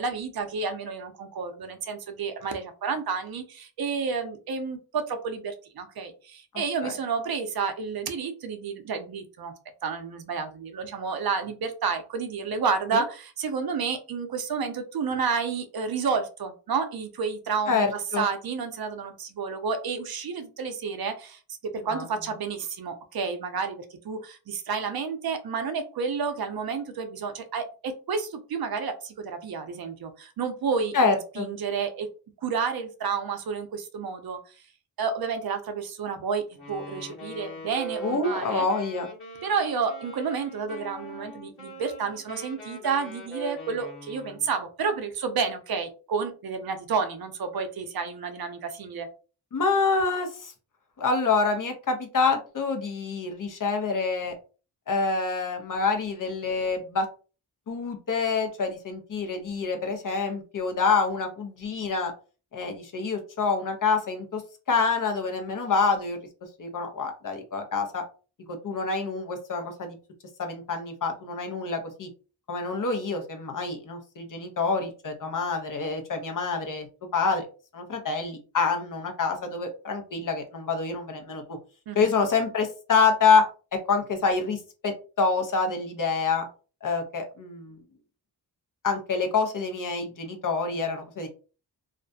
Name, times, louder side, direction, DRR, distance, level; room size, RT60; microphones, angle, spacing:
voice 1, 0.0-9.5 9.8-32.1 32.4-34.4 35.0-38.7 39.4-49.1 81.9-82.1, right 5 dB, 60° right, 7 dB, 0.6 m, -30 dB
voice 2, 17.7-18.2 21.8-22.0 30.9-31.5 38.0-39.1 49.5-50.5 51.0-54.3 54.9-57.1 57.7-62.1 62.5-64.4 64.7-66.2 66.6-68.0 68.5-70.0 70.4-72.1 72.5-76.9 77.1-77.5 77.7-81.6 81.9-83.5 83.7-86.5 86.8-87.8 88.8-91.3, left 4 dB, 50° left, 5 dB, 0.7 m, -26 dB
Wind instrument woodwind instrument, 36.5-44.5, right 1 dB, 30° left, 1.1 m, -41 dB
2.4 x 2.1 x 2.5 m, 0.35 s
cardioid pair, 60°, 42 cm